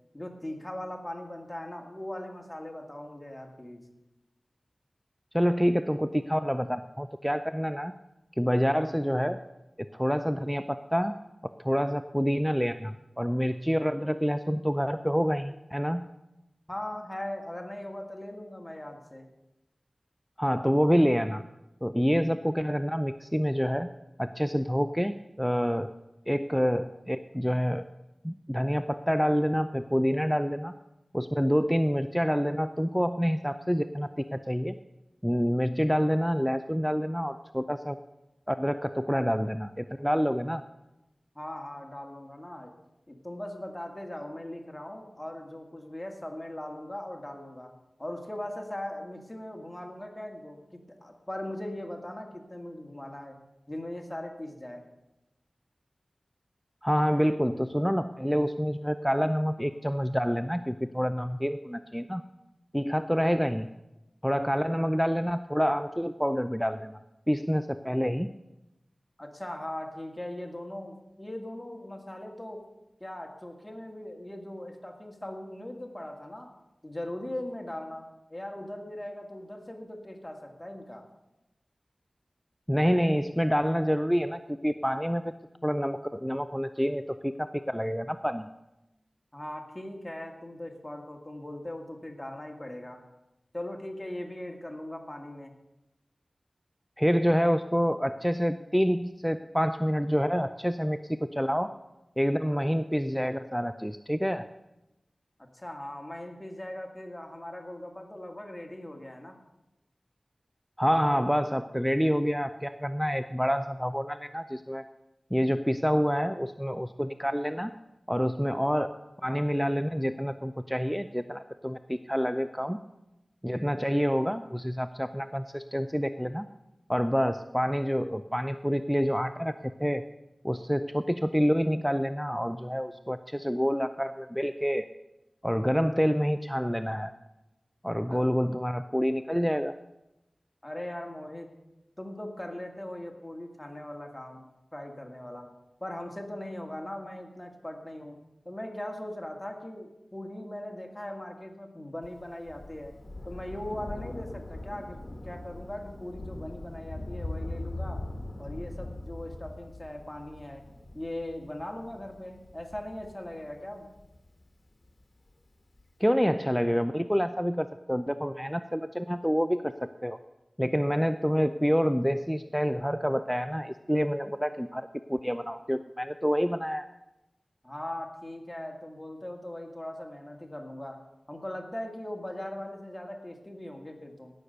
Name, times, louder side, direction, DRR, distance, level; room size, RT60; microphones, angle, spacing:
voice 1, 0.1-3.8 16.7-19.3 41.4-42.7 43.1-47.7 48.0-53.4 53.7-54.8 69.2-72.6 73.0-76.5 76.8-81.1 89.3-93.0 93.5-95.5 105.5-109.4 138.1-138.3 140.6-141.5 142.0-144.4 144.7-145.5 145.8-148.2 148.5-153.0 153.3-158.1 158.4-160.6 160.9-163.9 177.6-181.0 181.3-184.3, left 1 dB, 20° left, 2 dB, 2.1 m, -39 dB
voice 2, 5.3-7.9 8.4-9.4 9.8-11.1 11.6-16.1 20.4-21.4 21.8-23.9 24.2-25.9 26.3-27.8 28.2-30.7 31.1-34.8 35.2-38.0 38.5-40.6 56.8-62.2 62.7-63.7 64.2-67.0 67.3-68.3 82.7-85.3 85.6-88.5 97.0-101.0 101.3-101.7 102.2-104.5 110.8-114.8 115.3-117.7 118.1-118.9 119.2-122.8 123.4-126.5 126.9-129.5 129.8-130.0 130.4-134.8 135.4-137.1 137.8-139.7 166.0-169.7 170.0-170.2 170.6-176.9, equal, ahead, 10 dB, 0.4 m, -27 dB
Thunder, 152.0-164.9 165.8-165.9, left 1 dB, 55° left, 1.5 m, -41 dB
17.5 x 6.6 x 6.9 m, 0.94 s
wide cardioid pair, 65°, 0 cm